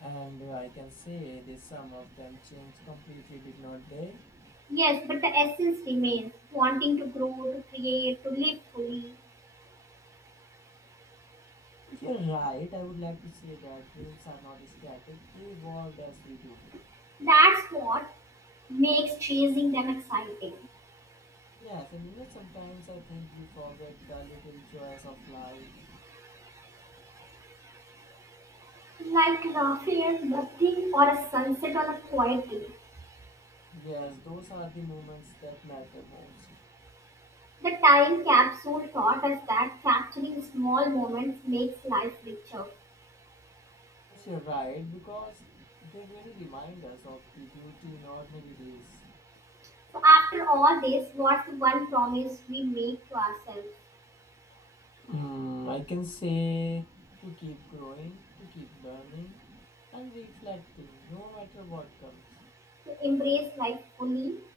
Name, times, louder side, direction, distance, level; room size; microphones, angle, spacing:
voice 1, 0.0-4.2 11.9-16.7 21.6-25.7 33.7-36.3 44.1-45.4 45.8-49.0 54.5-54.6 55.0-56.9 57.2-59.4 59.9-62.3, left 1 dB, 30° left, 0.9 m, -40 dB
voice 2, 4.7-9.1 17.2-18.1 18.7-20.5 29.0-32.7 37.6-42.7 50.0-53.6 63.0-64.4, right 1 dB, 15° right, 0.6 m, -26 dB
4.0 x 2.4 x 2.3 m
head